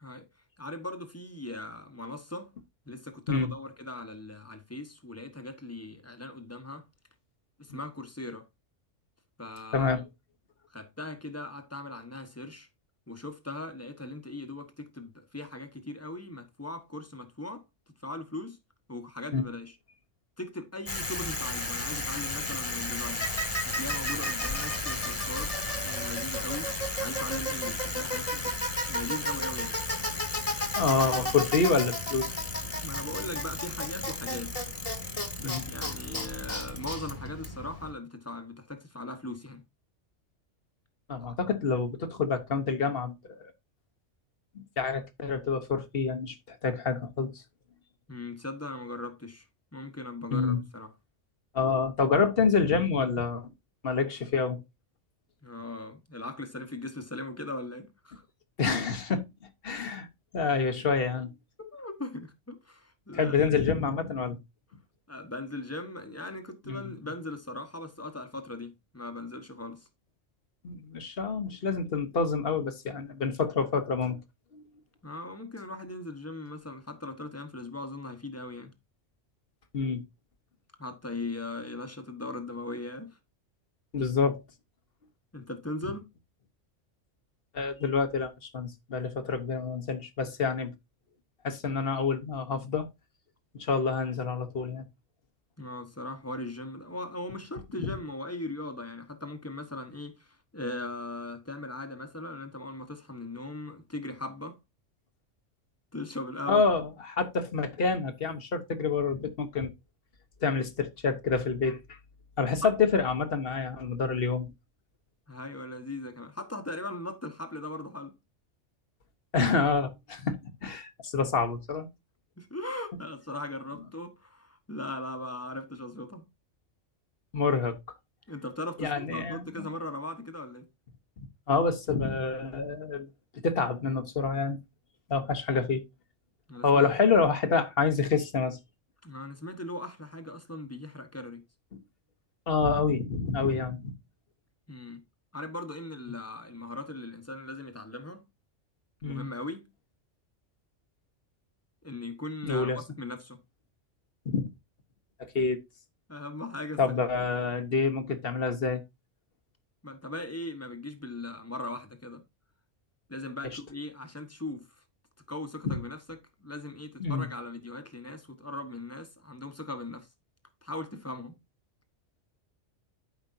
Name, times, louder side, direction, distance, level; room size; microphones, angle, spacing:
voice 1, 0.6-2.5 2.8-6.9 7.6-8.5 9.4-9.9 10.7-12.7 13.1-18.6 18.9-19.8 20.4-23.3 23.6-28.5 28.9-29.8 32.8-34.6 35.4-39.6 41.2-41.3 48.1-49.5 49.7-50.9 55.4-58.2 61.7-63.5 65.1-69.9 75.0-78.7 80.8-83.2 85.3-86.1 95.6-104.6 105.9-106.6 112.6-112.7 115.3-118.2 122.4-126.3 128.3-130.7 136.5-137.0 139.0-141.4 144.7-145.0 145.3-148.2 149.0-149.7 151.8-153.4 156.1-157.3 159.8-162.2 163.1-164.8 165.3-170.1 170.6-171.4, left 2 dB, 15° left, 1.1 m, -39 dB
voice 2, 9.7-10.1 19.3-19.5 30.7-32.3 35.4-35.7 41.1-43.5 44.5-47.3 50.3-50.6 51.5-53.5 53.8-54.6 58.6-59.2 59.6-60.1 60.3-61.3 63.1-64.4 66.7-66.9 70.6-74.2 74.5-74.6 79.7-80.0 83.9-84.4 87.5-90.7 91.4-92.9 93.6-94.8 97.8-97.9 106.5-109.7 110.4-111.8 112.4-114.5 119.3-121.9 127.3-128.0 128.8-129.7 131.2-133.1 133.4-134.6 135.1-135.8 136.6-138.6 142.5-143.9 149.0-149.3 152.4-152.8 154.3-154.5 155.2-155.6 156.8-158.8 165.6-165.8 167.0-167.3, left 5 dB, 50° left, 1.2 m, -27 dB
Bicycle, 20.9-37.9, left 2 dB, 30° left, 1.4 m, -33 dB
12.5 x 5.2 x 2.6 m
omnidirectional pair, 1.3 m